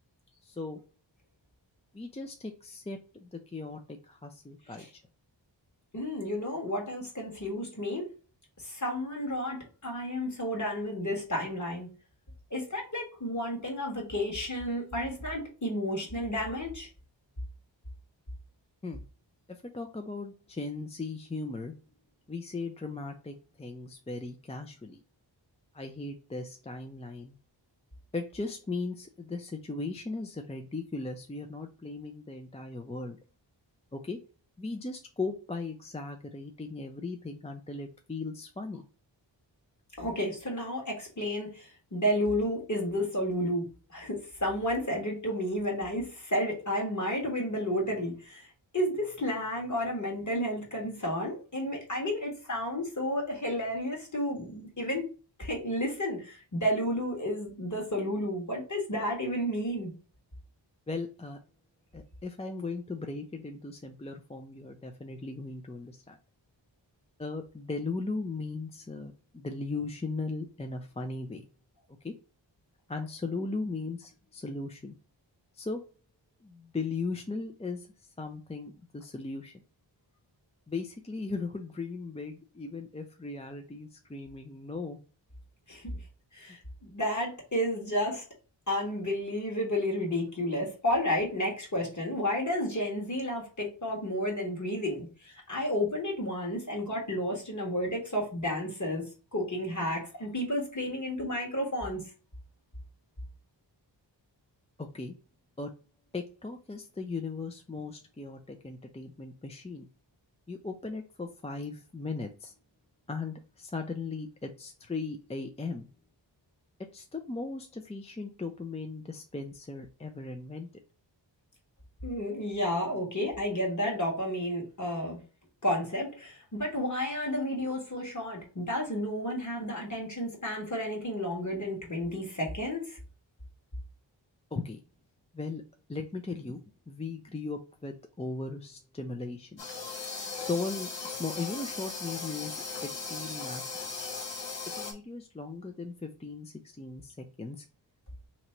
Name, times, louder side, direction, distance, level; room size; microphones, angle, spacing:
voice 1, 0.4-0.8 1.9-5.0 18.8-19.0 19.5-21.7 22.3-25.0 25.7-27.4 28.1-33.2 33.9-34.2 34.6-38.9 60.9-61.4 61.9-66.2 67.2-71.4 72.0-72.1 72.9-75.0 75.5-75.8 76.4-79.6 80.7-85.0 104.8-105.1 105.6-105.7 106.1-109.9 110.5-112.5 113.1-115.9 116.9-120.7 134.5-134.8 135.3-135.6 135.9-136.6 136.9-139.6 140.5-143.9 144.7-147.6, left 3 dB, 15° left, 0.4 m, -38 dB
voice 2, 5.9-8.1 8.6-11.9 12.5-16.9 40.0-43.6 43.9-48.5 48.7-55.1 55.4-59.9 85.7-85.9 86.3-88.2 88.7-99.0 99.3-102.0 122.0-125.2 125.6-133.0, equal, 40° left, 1.5 m, -31 dB
sound 1, 139.6-144.9, left 4 dB, 70° left, 1.0 m, -38 dB
2.9 x 2.7 x 4.3 m
wide cardioid pair, 90°, 45 cm